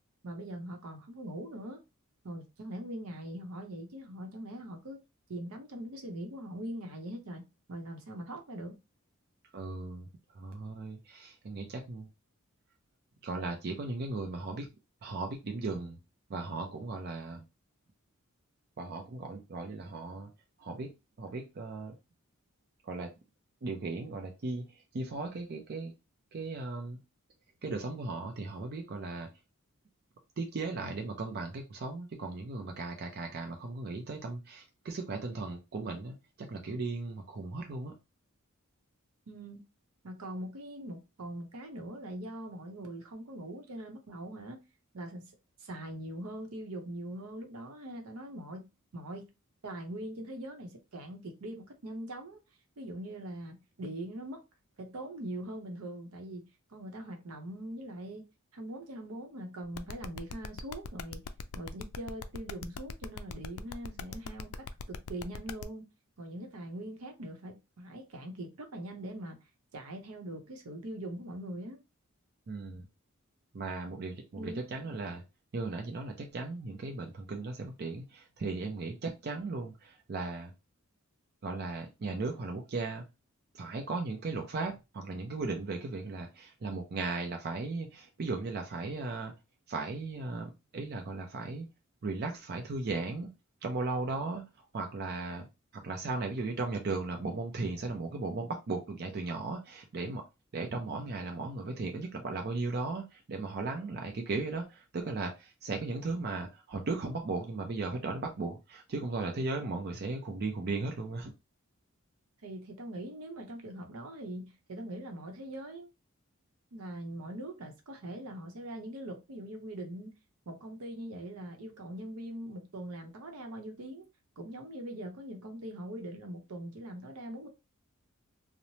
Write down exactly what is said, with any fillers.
mà bây giờ họ còn không có ngủ nữa, rồi chẳng lẽ nguyên ngày họ vậy chứ họ chẳng lẽ họ cứ chìm đắm trong cái suy nghĩ của họ nguyên ngày vậy hết trời, rồi làm sao mà thoát ra được. Ừ, trời ơi, em nghĩ chắc gọi là chỉ có những cái người mà họ biết họ biết điểm dừng và họ cũng gọi là và họ cũng gọi gọi như là họ họ biết họ biết uh, gọi là điều khiển, gọi là chi chi phối cái cái cái cái uh, cái đời sống của họ thì họ mới biết gọi là tiết chế lại để mà cân bằng cái cuộc sống. Chứ còn những người mà cài cài cài cài mà không có nghĩ tới tâm cái sức khỏe tinh thần của mình á, chắc là kiểu điên mà khùng hết luôn á. Ừ. Mà còn một cái một còn một cái nữa là do mọi người không có ngủ cho nên bắt đầu hả là xài nhiều hơn, tiêu dùng nhiều hơn. Lúc đó ha, ta nói mọi mọi tài nguyên trên thế giới này sẽ cạn kiệt đi một cách nhanh chóng. Ví dụ như là điện nó mất phải tốn nhiều hơn bình thường, tại vì con người ta hoạt động với lại hai mươi bốn trên hai mươi bốn mà cần phải làm việc ha suốt, rồi rồi đi chơi tiêu dùng suốt, cho nên là điện ha sẽ hao cách cực kỳ nhanh luôn. Còn những cái tài nguyên khác đều phải phải cạn kiệt rất là nhanh để mà chạy theo được cái sự tiêu dùng của mọi người á. Ừ. Mà một điều một điều chắc chắn là như hồi nãy chị nói là chắc chắn những cái bệnh thần kinh nó sẽ phát triển, thì em nghĩ chắc chắn luôn là gọi là nhà nước hoặc là quốc gia phải có những cái luật pháp hoặc là những cái quy định về cái việc là là một ngày là phải, ví dụ như là phải uh, phải uh, ý là gọi là phải relax, phải thư giãn trong bao lâu đó, hoặc là hoặc là sau này ví dụ như trong nhà trường là bộ môn thiền sẽ là một cái bộ môn bắt buộc được dạy từ nhỏ, để mà để trong mỗi ngày là mỗi người phải thiền ít nhất là là bao nhiêu đó để mà họ lắng lại kiểu kiểu vậy đó. Tức là sẽ có những thứ mà hồi trước không bắt buộc nhưng mà bây giờ phải trở nên bắt buộc, chứ không thôi là thế giới mọi người sẽ khùng điên khùng điên hết luôn á. Thì thì tao nghĩ nếu mà trong trường hợp đó thì thì tao nghĩ là mọi thế giới là mọi nước là có thể là họ sẽ ra những cái luật, ví dụ như quy định một công ty như vậy là yêu cầu nhân viên một tuần làm tối đa bao nhiêu tiếng, cũng giống như bây giờ có nhiều công ty họ quy định là một tuần chỉ làm tối đa bốn mươi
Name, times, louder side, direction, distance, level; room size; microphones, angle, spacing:
voice 1, 0.2-1.8 2.2-5.0 5.3-8.8 39.3-39.6 40.0-44.6 44.9-45.3 45.6-48.7 48.9-49.3 49.6-52.4 52.8-54.4 54.8-58.3 58.5-61.2 61.5-65.9 66.2-69.4 69.7-71.8 74.4-74.6 112.4-115.9 116.7-120.1 120.5-124.1 124.4-127.5, right 1 dB, 85° right, 0.7 m, -42 dB
voice 2, 9.5-10.1 10.3-12.1 13.2-14.7 15.0-16.0 16.3-17.5 18.8-20.3 20.6-20.9 21.2-21.9 22.8-23.1 23.6-25.9 26.3-27.0 27.6-29.3 30.4-37.9 72.5-72.9 73.5-75.2 75.5-80.5 81.4-83.0 83.5-89.3 89.7-91.7 92.0-93.3 93.6-94.4 94.7-95.5 95.7-100.2 100.5-111.3, right 3 dB, 50° right, 0.5 m, -36 dB
sound 1, 59.7-65.6, left 7 dB, 80° left, 0.3 m, -41 dB
3.1 x 2.0 x 2.7 m
head